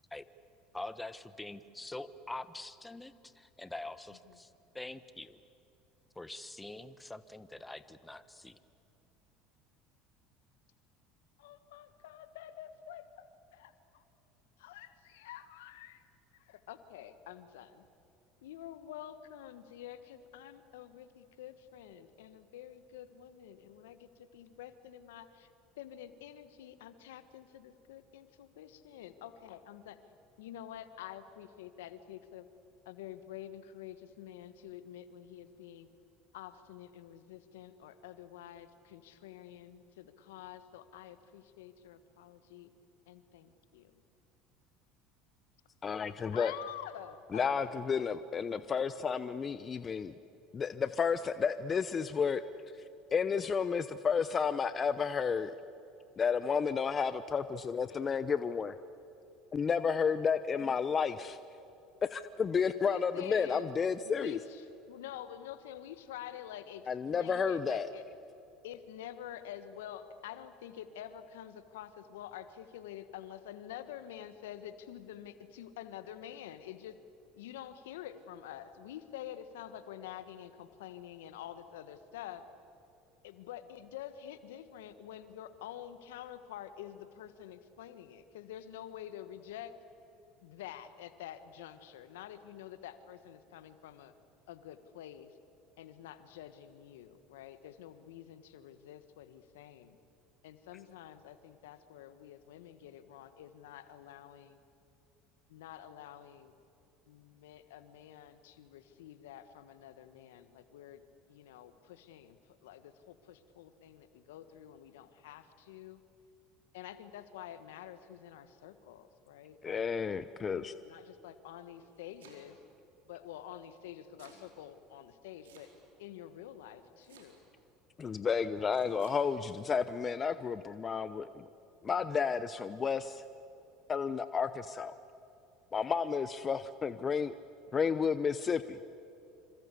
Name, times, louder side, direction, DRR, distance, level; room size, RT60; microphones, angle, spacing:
voice 1, 0.7-4.5 4.7-5.4 6.1-8.6, left 2 dB, 10° left, 13 dB, 1.3 m, -44 dB
voice 2, 11.4-14.0 14.6-16.0 16.3-17.8 18.4-25.5 25.8-30.0 30.4-32.5 32.8-35.9 36.3-42.7 43.1-44.0 46.3-47.8 62.8-63.7 64.0-68.0 68.6-77.0 77.4-82.5 83.2-89.8 90.4-94.1 94.5-95.4 95.8-100.0 100.4-104.6 105.5-106.5 107.1-111.0 111.3-116.0 116.7-119.8 120.5-122.6 123.0-125.7 126.0-127.4, left 11 dB, 80° left, 11 dB, 1.4 m, -48 dB
voice 3, 45.8-46.5 47.3-50.1 50.5-52.4 53.1-55.5 56.2-58.7 59.5-61.4 62.1-64.4 66.9-67.9 119.6-120.7 128.0-131.4 131.8-133.2 133.9-134.9 135.7-137.3 137.7-138.8, left 6 dB, 35° left, 12 dB, 0.9 m, -31 dB
Domestic sounds home sounds, 121.7-122.7 123.7-124.5 125.4-126.1 127.0-127.6 128.7-129.2, right 7 dB, 85° right, 4.4 m, -59 dB
27.0 x 26.0 x 8.4 m, 2.7 s
hypercardioid pair, 80°, 0 cm